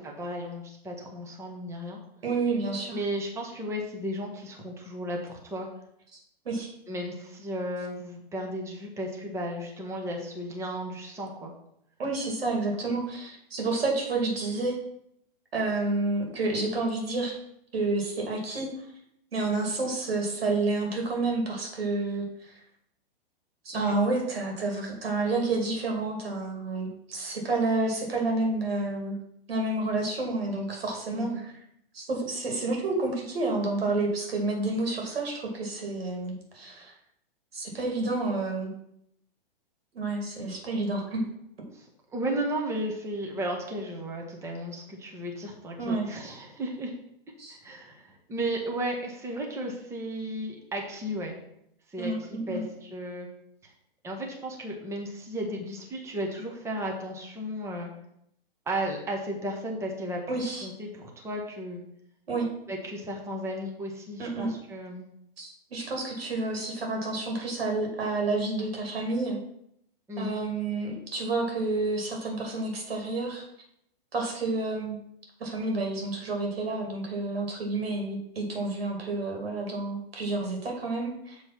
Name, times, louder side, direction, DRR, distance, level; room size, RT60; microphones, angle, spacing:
voice 1, 0.2-2.0 2.9-5.7 6.9-11.5 23.7-23.9 31.1-31.4 41.7-41.8 42.1-46.9 47.5-51.3 51.9-53.3 53.6-53.7 54.0-57.9 58.7-60.2 60.6-61.8 62.7-65.0 70.1-70.4, equal, 10° right, 0 dB, 0.9 m, -34 dB
voice 2, 2.2-3.0 6.1-6.7 12.0-14.8 15.5-17.4 17.7-18.7 19.3-22.6 23.6-29.1 29.5-31.5 31.9-36.9 37.5-38.7 39.9-41.2 45.8-46.1 47.4-47.6 52.0-52.6 60.3-60.7 62.3-62.5 64.2-64.5 65.4-69.4 70.2-73.4 74.1-75.0 75.4-81.4, right 3 dB, 90° right, 1 dB, 2.3 m, -29 dB
6.8 x 3.1 x 5.8 m, 0.75 s
hypercardioid pair, 135°, 29 cm